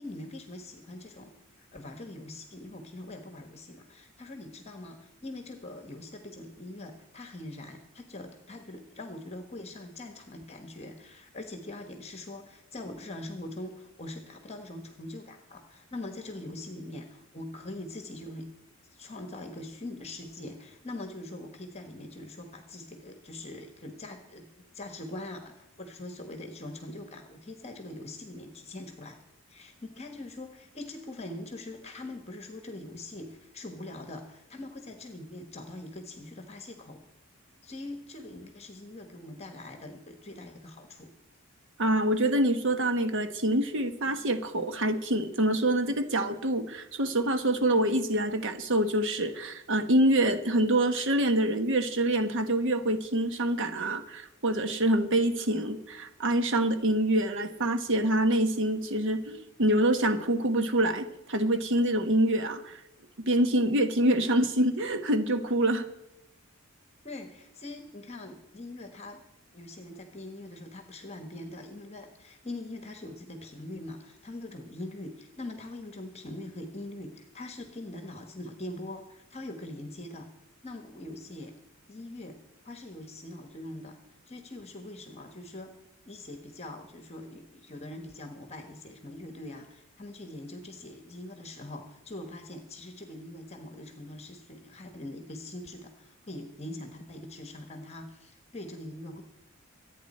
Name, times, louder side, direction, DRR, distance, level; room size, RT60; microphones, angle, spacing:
voice 1, 0.0-1.3 1.6-18.5 18.9-29.2 29.5-37.0 37.6-41.1 67.0-69.2 69.5-80.3 80.6-81.5 81.9-82.4 82.6-84.0 84.3-85.7 86.0-99.2, left 1 dB, 30° left, 6 dB, 1.2 m, -42 dB
voice 2, 41.8-62.8 63.3-65.8, right 1 dB, 60° right, 8 dB, 1.2 m, -26 dB
25.0 x 9.2 x 4.2 m, 0.91 s
head